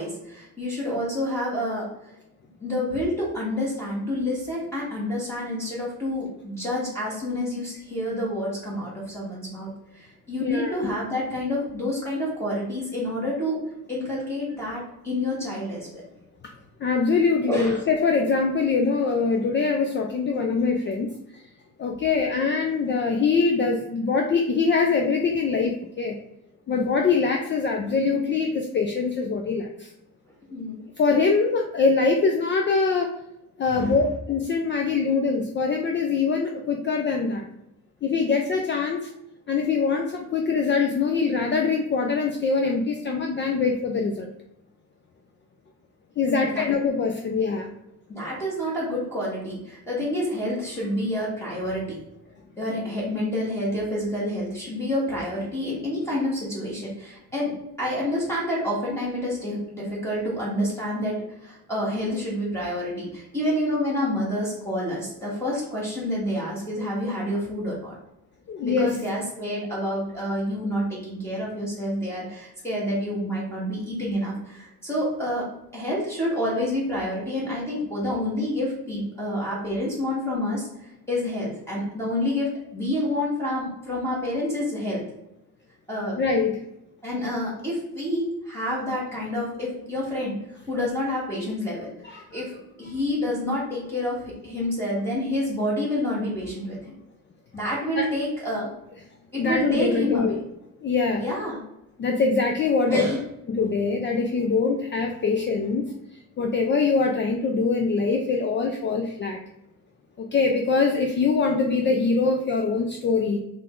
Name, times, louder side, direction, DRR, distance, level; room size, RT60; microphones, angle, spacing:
voice 1, 0.0-1.9 2.6-13.6 13.9-16.0 17.5-17.8 26.7-26.9 30.5-30.8 33.7-33.9 46.2-46.6 48.1-52.0 52.6-67.9 68.6-75.5 75.7-80.7 81.1-85.0 85.9-86.2 87.0-90.4 90.7-96.9 97.5-98.7 99.3-100.4 101.2-101.6 102.9-103.2, left 1 dB, 5° left, -6 dB, 1.6 m, -28 dB
voice 2, 10.4-10.8 16.8-21.4 21.8-26.2 26.7-29.9 31.0-33.2 33.6-37.5 38.0-39.1 39.5-44.3 46.2-47.7 68.5-69.0 86.2-86.6 92.0-92.4 98.0-98.1 99.4-100.4 100.8-101.2 102.0-103.1 103.5-105.9 106.4-109.4 110.2-113.4, left 4 dB, 35° left, 3 dB, 0.4 m, -23 dB
3.8 x 3.2 x 3.7 m, 0.84 s
cardioid pair, 165°, 35 cm